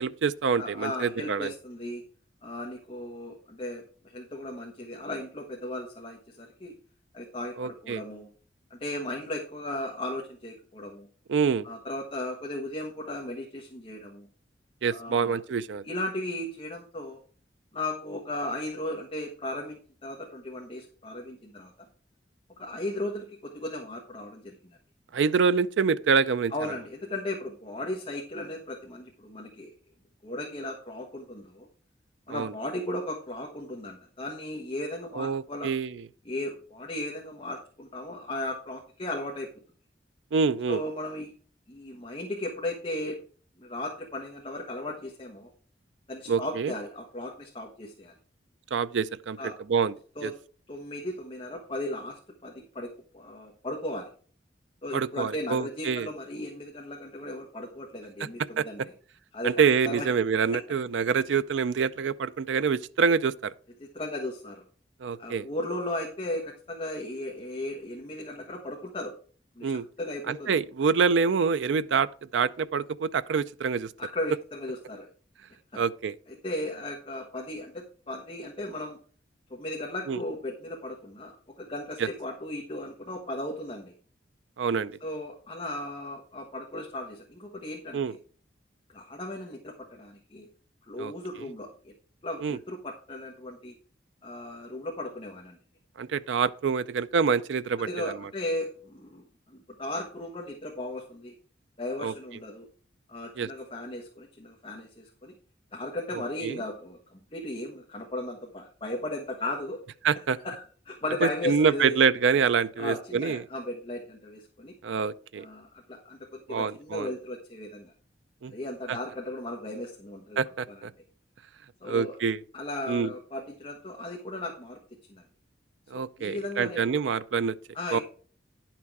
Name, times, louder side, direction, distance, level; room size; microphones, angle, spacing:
voice 1, 0.0-1.5 7.6-8.0 11.3-11.7 14.8-15.8 25.1-26.5 32.3-32.5 35.1-36.1 40.3-40.8 46.3-46.7 48.7-49.4 49.7-49.9 50.2-50.3 54.9-56.1 58.6-58.7 59.4-63.5 65.0-65.5 69.6-69.9 70.3-73.9 75.7-76.2 80.1-80.2 82.0-82.1 84.6-85.0 87.9-88.1 91.0-91.1 91.4-91.5 92.4-92.6 96.0-98.2 102.0-102.1 103.4-103.5 106.4-106.6 110.0-110.4 111.2-113.4 114.8-115.4 116.5-117.1 118.4-118.5 118.9-119.0 120.4-120.9 121.8-122.4 122.9-123.1 125.9-127.6 127.9-128.0, right 5 dB, 85° right, 0.4 m, -26 dB
voice 2, 0.6-2.0 2.4-6.7 7.1-8.3 8.7-11.1 11.6-14.3 14.9-15.4 15.8-17.2 17.7-21.7 22.6-24.8 26.5-29.7 30.2-31.7 32.3-35.7 36.2-39.5 40.7-41.3 41.7-43.2 43.6-45.5 46.1-48.1 49.4-49.5 50.2-50.3 50.7-54.1 54.8-58.8 59.3-60.1 63.8-64.6 65.2-69.1 69.6-70.5 74.0-75.1 75.7-75.8 76.4-79.0 79.5-83.9 85.0-88.2 88.9-90.5 90.9-91.9 92.2-93.7 94.2-95.6 97.8-101.3 101.8-102.7 103.1-105.3 105.7-109.8 110.4-112.0 112.8-114.7 115.4-117.9 118.4-120.4 120.7-120.8 121.8-122.2 122.5-124.8 125.1-125.2 125.9-126.8 127.7-128.0, left 1 dB, 30° left, 1.2 m, -36 dB
10.0 x 6.0 x 4.7 m
head